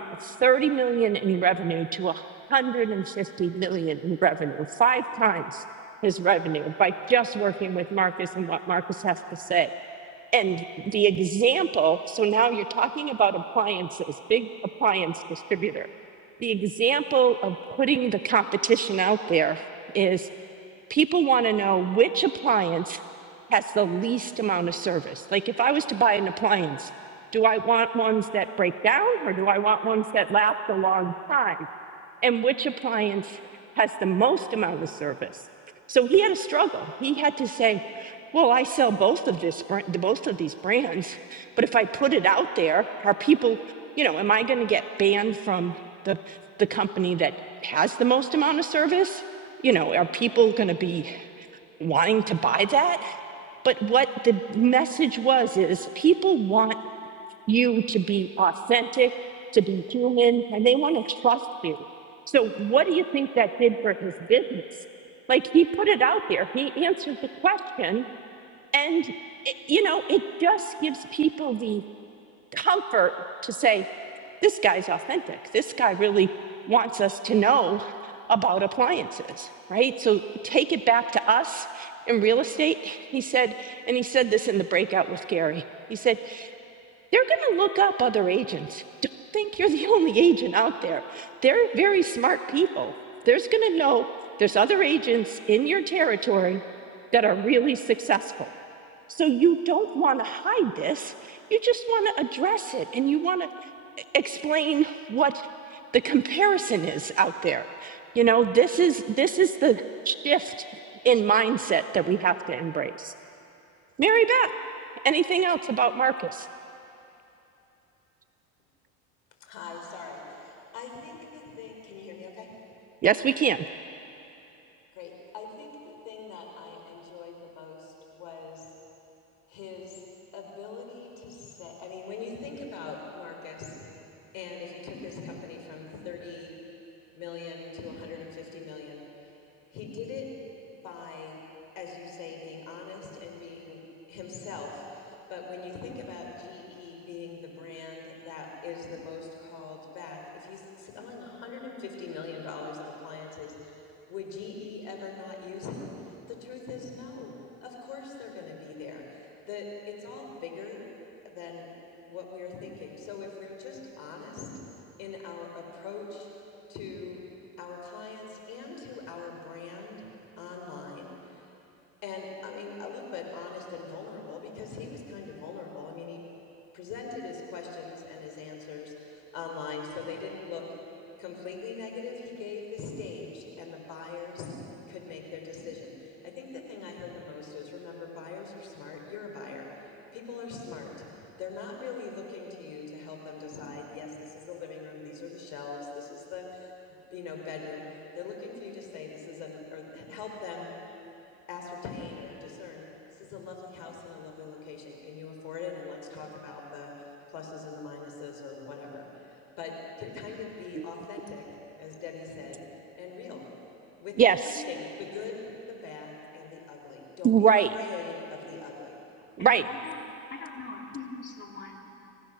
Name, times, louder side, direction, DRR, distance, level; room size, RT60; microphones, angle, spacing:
voice 1, 0.0-2.2 2.5-5.6 6.0-9.7 10.3-14.5 14.8-15.9 16.4-19.6 19.9-20.3 20.9-23.0 23.5-26.9 27.3-31.6 32.2-33.4 33.8-35.4 35.9-43.6 44.0-45.8 46.0-47.3 47.6-49.2 49.6-51.5 51.8-53.2 53.6-56.7 57.5-59.1 59.5-61.8 62.3-64.6 65.3-67.2 67.4-68.1 68.7-69.1 69.4-71.8 72.5-73.1 73.4-73.8 74.4-76.3 76.7-85.6 85.9-86.5 87.1-88.8 89.3-92.9 93.2-94.0 94.4-96.6 97.1-98.5 99.1-103.5 104.1-110.5 111.0-113.1 114.0-114.5 115.0-116.5 123.0-123.6 214.2-214.4 217.2-217.7 219.4-219.6, right 8 dB, 25° right, 13 dB, 0.4 m, -23 dB
voice 2, 119.4-122.5 124.9-128.7 129.5-130.1 130.3-133.7 134.3-136.5 137.1-139.3 139.7-140.3 140.8-141.4 141.7-143.8 144.1-153.8 154.1-157.3 157.6-160.8 161.2-161.7 162.1-164.5 165.0-166.3 166.7-167.2 167.6-170.0 170.4-171.4 172.0-176.2 176.7-180.7 181.2-184.5 184.9-189.7 190.1-191.1 191.4-196.7 197.1-200.7 201.5-202.9 203.1-206.9 207.3-211.4 211.8-212.6 212.9-213.4 214.0-219.0 219.4-219.7, left 5 dB, 70° left, 2 dB, 4.7 m, -41 dB
voice 3, 219.4-220.0 220.3-221.8, left 4 dB, 30° left, 0 dB, 3.3 m, -40 dB
26.5 x 15.5 x 6.5 m, 2.9 s
supercardioid pair, 105°, 35 cm